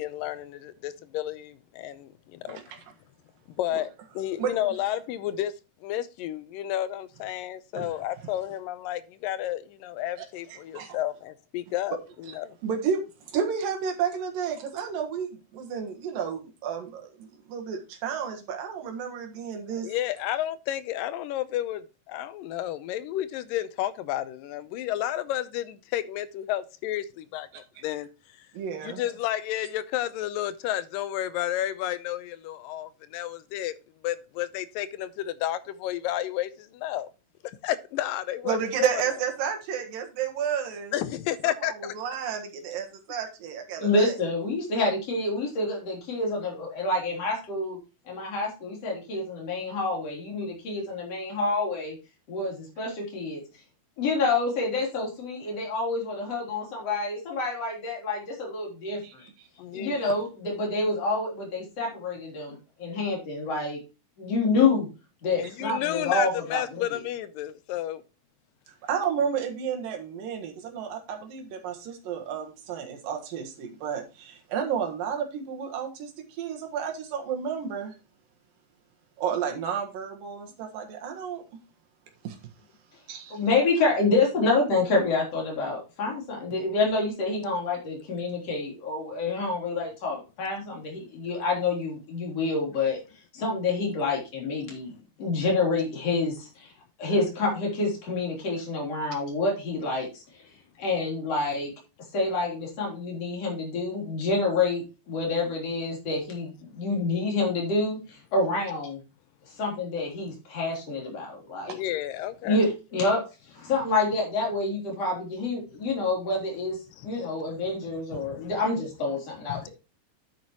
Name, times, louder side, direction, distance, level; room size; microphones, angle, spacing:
voice 1, 0.0-2.6 3.6-5.5 5.8-12.6 19.8-28.1 28.8-33.8 34.0-37.1 37.4-39.0 40.9-41.9 59.6-60.1 65.4-68.0 111.6-112.6 117.0-117.1 118.1-118.5 119.5-119.7, left 13 dB, 90° left, 2.4 m, -31 dB
voice 2, 12.6-19.9 28.5-29.0 38.5-40.9 41.6-44.1 59.0-59.5 68.8-77.9 79.2-81.4 82.2-82.4 83.1-83.4, right 7 dB, 90° right, 3.2 m, -31 dB
voice 3, 43.8-47.8 48.1-51.9 52.3-53.4 54.0-59.3 59.7-63.8 64.2-64.9 65.2-67.0 83.3-93.0 93.3-94.9 95.2-96.7 97.0-100.1 100.8-101.7 102.1-109.0 109.6-111.8 112.4-113.2 113.5-119.7, left 3 dB, 45° left, 4.5 m, -27 dB
9.5 x 9.0 x 3.0 m
omnidirectional pair, 3.8 m